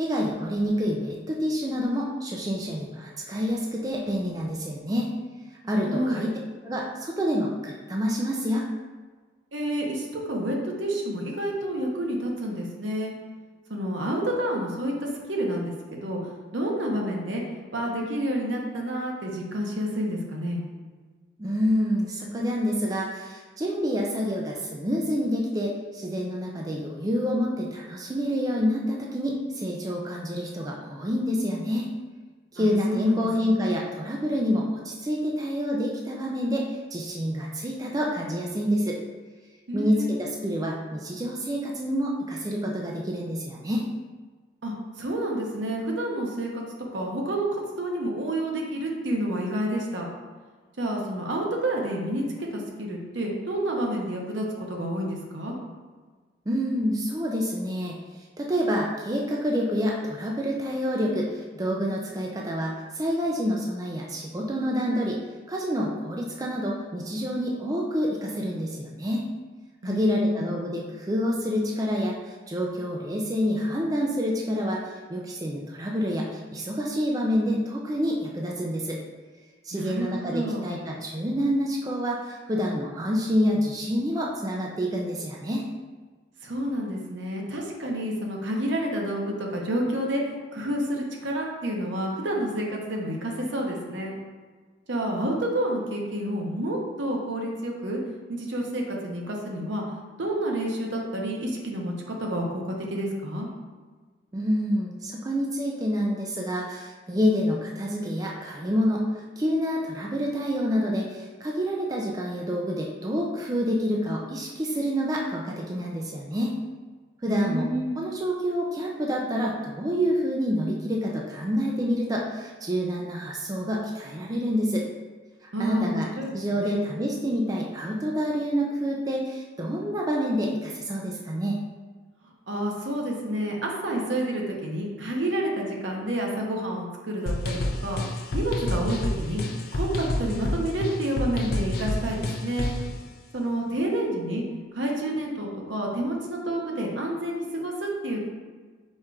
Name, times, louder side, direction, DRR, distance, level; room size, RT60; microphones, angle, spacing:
voice 1, 0.0-5.1 5.6-6.3 6.6-8.6 21.4-31.9 32.5-39.0 39.7-43.9 56.5-58.0 58.4-65.2 65.5-69.3 69.8-79.0 79.6-85.6 104.3-116.6 117.2-117.7 118.0-124.9 125.4-126.1 126.3-131.6, equal, 20° right, -2 dB, 0.4 m, -27 dB
voice 2, 5.8-6.2 9.5-13.2 13.7-16.2 16.5-17.4 17.7-20.6 32.6-33.3 39.7-40.2 44.6-46.6 46.9-50.1 50.8-55.5 69.8-70.5 79.7-80.7 86.4-94.2 94.9-98.0 98.3-99.8 100.2-103.5 117.3-117.9 125.5-126.8 132.2-138.0 138.3-139.4 139.7-142.8 143.3-144.4 144.7-148.3, right 1 dB, 80° right, 0 dB, 0.8 m, -29 dB
sound 1, 137.3-142.9, left 1 dB, 50° left, 0.4 m, -29 dB
4.3 x 2.4 x 4.5 m, 1.4 s
head